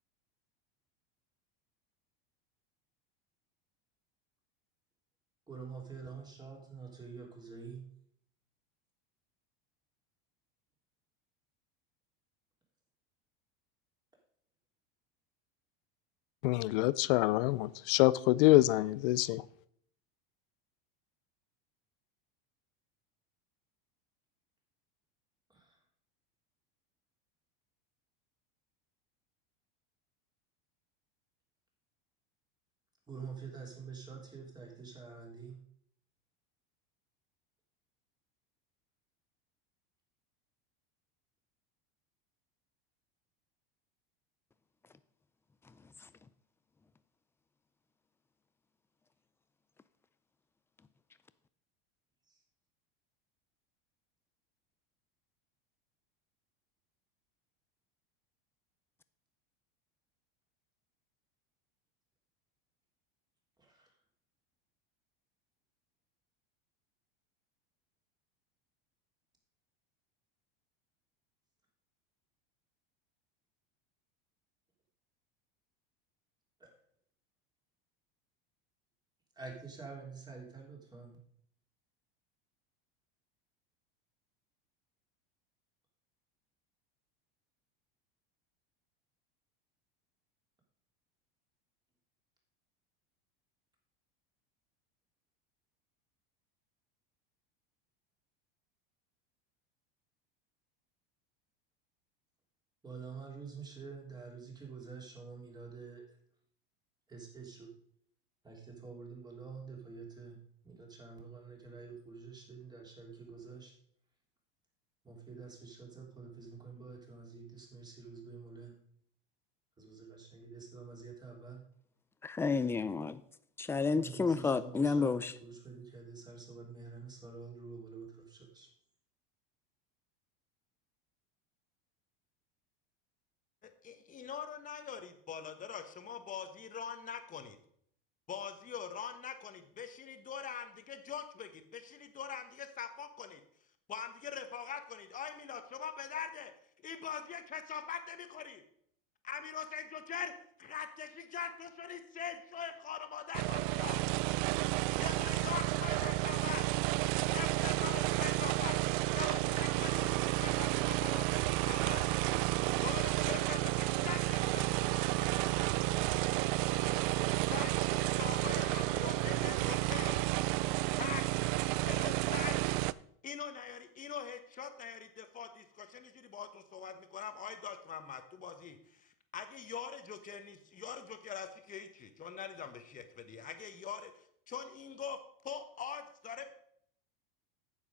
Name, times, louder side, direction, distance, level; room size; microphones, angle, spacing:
voice 1, 5.5-7.9 25.5-25.8 33.1-35.6 52.2-52.4 63.6-63.9 76.6-76.7 79.3-81.2 102.8-106.2 107.1-107.7 108.4-110.4 110.6-113.7 115.0-118.8 119.8-121.6 123.9-128.7, right 5 dB, 15° right, 3.1 m, -48 dB
voice 2, 16.4-19.4, left 17 dB, 70° left, 0.5 m, -26 dB
voice 3, 122.2-123.2 123.6-125.3, left 4 dB, 10° left, 0.4 m, -31 dB
voice 4, 133.8-137.6 138.3-143.4 143.9-146.5 146.8-148.6 149.2-150.3 150.6-154.0 154.9-156.6 157.3-158.8 159.1-160.1 160.4-162.1 162.8-165.5 167.5-170.2 171.0-171.5 171.8-172.8 173.2-184.1 184.5-185.2 185.4-186.5, left 7 dB, 25° left, 1.2 m, -43 dB
sound 1, 153.3-172.9, right 18 dB, 60° right, 0.4 m, -31 dB
9.6 x 7.3 x 5.0 m
supercardioid pair, 115°, 29 cm